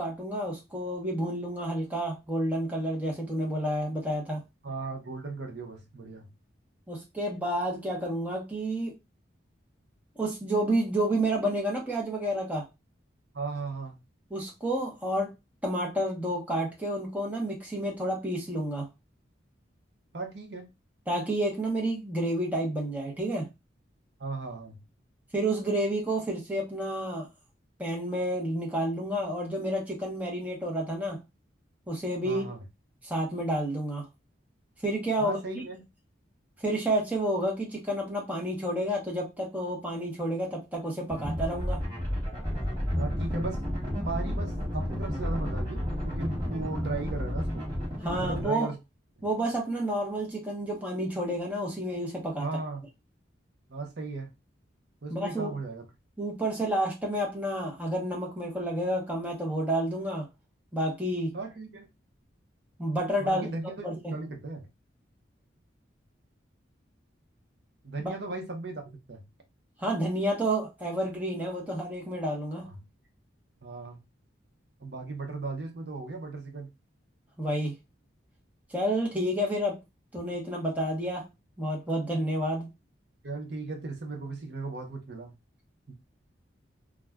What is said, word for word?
काटूंगा उसको भी भून लूंगा हल्का गोल्डन कलर जैसे तूने बोला है बताया था। हाँ गोल्डन कर दियो बस, बढ़िया। उसके बाद क्या करूंगा कि उस जो भी जो भी मेरा बनेगा ना प्याज वगैरह का, हाँ हाँ हाँ। उसको और टमाटर दो काट के उनको ना मिक्सी में थोड़ा पीस लूंगा, हाँ ठीक है। ताकि एक ना मेरी ग्रेवी टाइप बन जाए, ठीक है। हाँ हाँ हाँ। फिर उस ग्रेवी को फिर से अपना पैन में निकाल लूंगा और जो मेरा चिकन मैरिनेट हो रहा था ना उसे भी हाँ हाँ साथ में डाल दूंगा। फिर क्या हाँ होगा सही है। कि फिर शायद से वो होगा कि चिकन अपना पानी छोड़ेगा, तो जब तक वो पानी छोड़ेगा तब तक उसे पकाता रहूंगा। हाँ ठीक है, बस पानी बस अपनी तरफ से ज्यादा मत डालियो, क्योंकि वो ड्राई कर रहा है ना हाँ उसको, बस वो ड्राई बस। वो बस अपना नॉर्मल चिकन जो पानी छोड़ेगा ना उसी में ही उसे हाँ पकाता हाँ रहेगा। हाँ सही है, बस उसमें बस ही काम हो ऊ- जाएगा। ऊपर से लास्ट में अपना अगर नमक मेरे को लगेगा कम है तो वो डाल दूंगा। बाकी हाँ ठीक है। बटर डाल बाकी दूंगा धनिया तो ऊपर से। डाल ही सकते हैं, धनिया तो भाई सब में डाल सकता है। हाँ धनिया तो एवरग्रीन है, वो तो हर एक में डालूंगा। हाँ, अब बाकी बटर डाल दिया इसमें तो हो गया बटर चिकन। वही। चल ठीक है फिर, अब तूने इतना बता दिया, बहुत बहुत धन्यवाद। चल ठीक है, तेरे से मेरे को भी सीखने को बहुत कुछ मिला।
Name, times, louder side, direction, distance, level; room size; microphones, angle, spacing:
voice 1, 0.0-4.4 6.9-8.9 10.2-12.7 14.3-15.3 15.6-18.9 21.1-23.5 25.3-27.3 27.8-31.2 31.9-32.4 33.0-34.1 34.8-35.4 36.6-41.8 48.0-48.7 49.2-52.4 55.1-55.5 56.2-60.3 60.7-61.3 62.8-63.4 63.8-64.2 68.0-68.1 69.8-72.6 77.4-77.7 78.7-79.8 80.1-81.2 81.6-82.7, right 1 dB, 10° right, 0.7 m, -30 dB
voice 2, 4.6-6.3 13.3-14.0 20.1-20.7 24.2-24.8 32.2-32.6 35.2-35.8 42.9-43.6 44.1-47.7 48.2-48.8 52.4-52.9 53.7-54.3 55.0-55.9 61.3-61.9 63.2-64.7 67.8-69.2 72.6-72.8 73.6-74.0 74.8-76.7 83.2-85.3 85.9-86.0, right 3 dB, 60° right, 0.7 m, -37 dB
sound 1, 41.1-48.4, equal, 25° right, 1.1 m, -31 dB
2.3 x 2.1 x 3.4 m
head